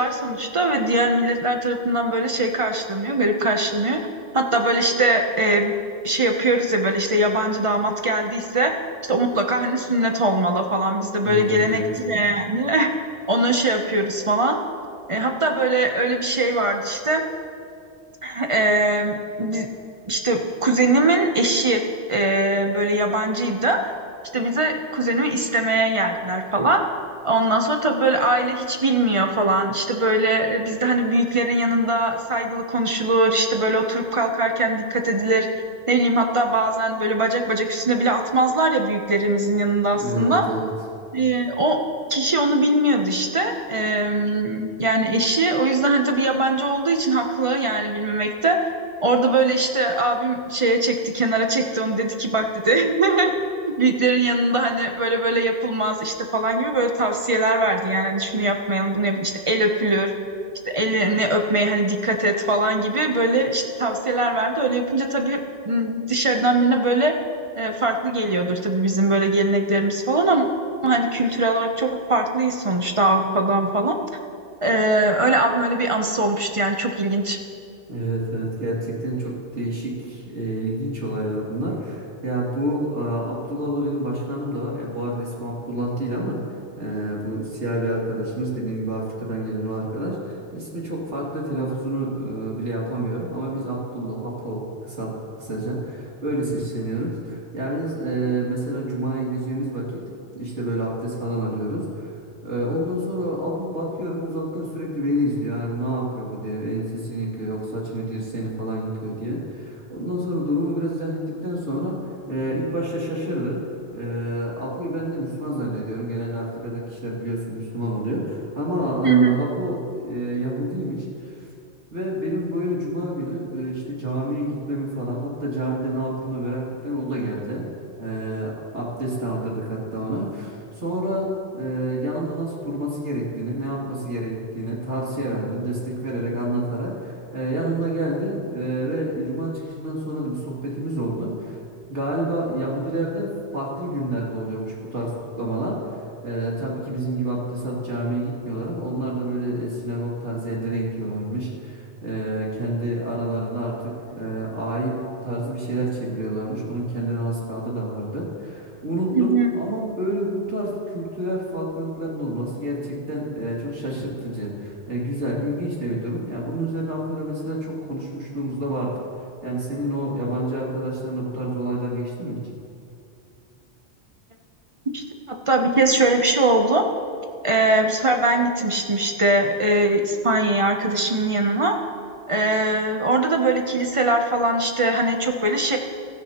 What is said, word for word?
Sonuçta ve diğer milletler tarafından böyle şey karşılanıyor, garip karşılanıyor. Hatta böyle işte e, şey yapıyoruz ya, böyle işte yabancı damat geldiyse işte o mutlaka hani sünnet olmalı falan, biz de böyle gelenektir yani. Onu şey yapıyoruz falan. E, hatta böyle öyle bir şey vardı işte. E, biz, işte kuzenimin eşi e, böyle yabancıydı. İşte bize kuzenimi istemeye geldiler falan. Ondan sonra tabii böyle aile hiç bilmiyor falan. İşte böyle bizde hani büyüklerin yanında saygılı konuşulur, işte böyle oturup kalkarken dikkat edilir. Ne bileyim, hatta bazen böyle bacak bacak üstüne bile atmazlar ya büyüklerimizin yanında aslında. Ee, o kişi onu bilmiyordu işte. Ee, yani eşi. O yüzden hani tabii yabancı olduğu için haklı yani bilmemekte. Orada böyle işte abim şeye çekti, kenara çekti onu, dedi ki bak dedi. Büyüklerin yanında hani böyle böyle yapılmaz işte falan gibi böyle tavsiyeler verdi yani, hani şunu yapmayalım, bunu yapın, işte el öpülür, işte elini öpmeye hani dikkat et falan gibi böyle işte tavsiyeler verdi. Öyle yapınca tabii dışarıdan birine böyle farklı geliyordur tabii bizim böyle geleneklerimiz falan, ama hani kültürel olarak çok farklıyız sonuçta Avrupa'dan falan. Ee, öyle abim öyle bir anısı olmuştu yani, çok ilginç. Evet, evet, gerçekten çok değişik, e, ilginç olaylar bunlar. Ya bu e, Abdullah benim başkanım da var. Ya, bu arada ismi Abdullah değil ama e, bu siyah bir arkadaşımız, dediğim gibi Afrika'dan gelen o arkadaş. İsmi çok farklı, telaffuzunu e, bile yapamıyor ama biz Abdullah, Apo kısa, kısaca böyle sesleniyoruz. Yani e, mesela Cuma'ya gideceğimiz vakit işte böyle abdest falan alıyoruz. E, ondan sonra alıp bakıyorum, uzaktan sürekli beni izliyor. Yani ne yapıyor bu diye, ensesini yıkıyor, yok saçını dirseğini falan yıkıyor diye. Ondan sonra durumu biraz zannettikten sonra e, ilk başta şaşırdı. E, Apo'yu ben de Müslüman zannediyorum. Genelde Afrika'daki kişiler biliyorsun Müslüman oluyor. Ama Apo e, Yahudiymiş. Ve benim böyle Cuma günü e, işte camiye gitmemi falan, hatta camide ne yaptığımı merak ettim, o da geldi. E, abdest aldırdık hatta ona. Sonra e, yanında nasıl durması gerektiğini, ne yapması gerektiğini tavsiye verdi, destek vererek, anlatarak e, yanımda geldi e, ve Cuma çıkışından sonra da bir sohbetimiz oldu. Galiba Yahudilerde farklı günlerde oluyormuş bu tarz kutlamalar. E, tabii ki bizim gibi abdest alıp camiye gitmiyorlar ama onlar da böyle sinagog tarzı yerlere gidiyorlarmış. E, kendi aralarında artık e, ayet tarzı bir şeyler çeviriyorlarmış. Bunun kendine has kağıdı da vardı. Unuttum ama böyle bu tarz kültürel farklılıkların olması gerçekten e, çok şaşırtıcı, e, güzel, ilginç de bir durum. Yani bunun üzerine hakkında mesela çok konuşmuşluğumuz da vardı. Yani senin o yabancı arkadaşlarınla bu tarz olaylar geçti mi hiç? Hatta bir kez şöyle bir şey oldu. Ee, bu sefer ben gitmiştim işte e, İspanya'ya arkadaşımın yanına. Ee, orada da böyle kiliseler falan işte hani çok böyle şey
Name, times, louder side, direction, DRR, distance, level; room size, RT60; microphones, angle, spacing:
voice 1, 0.0-4.0 4.3-5.8 6.0-8.7 9.0-12.9 13.3-14.6 15.1-17.2 18.2-19.7 20.1-21.8 22.1-23.8 24.3-26.8 27.2-35.5 35.9-40.4 41.1-41.8 42.1-48.6 49.0-53.3 53.6-60.1 60.7-65.4 65.7-67.1 67.5-70.5 70.8-74.0 74.6-77.4 119.0-119.4 159.1-159.5 174.9-176.8 177.4-181.8 182.3-185.8, right 2 dB, 35° right, 4 dB, 0.7 m, -21 dB
voice 2, 11.2-11.9 39.9-40.7 77.9-86.4 86.8-100.0 100.3-102.1 102.4-112.0 112.3-113.6 113.9-121.3 121.9-127.6 128.0-131.3 131.5-141.6 141.9-145.8 146.2-169.0 169.4-172.4, right 1 dB, 85° right, -5 dB, 3.0 m, -28 dB
15.5 x 14.0 x 2.9 m, 2.5 s
omnidirectional pair, 1.2 m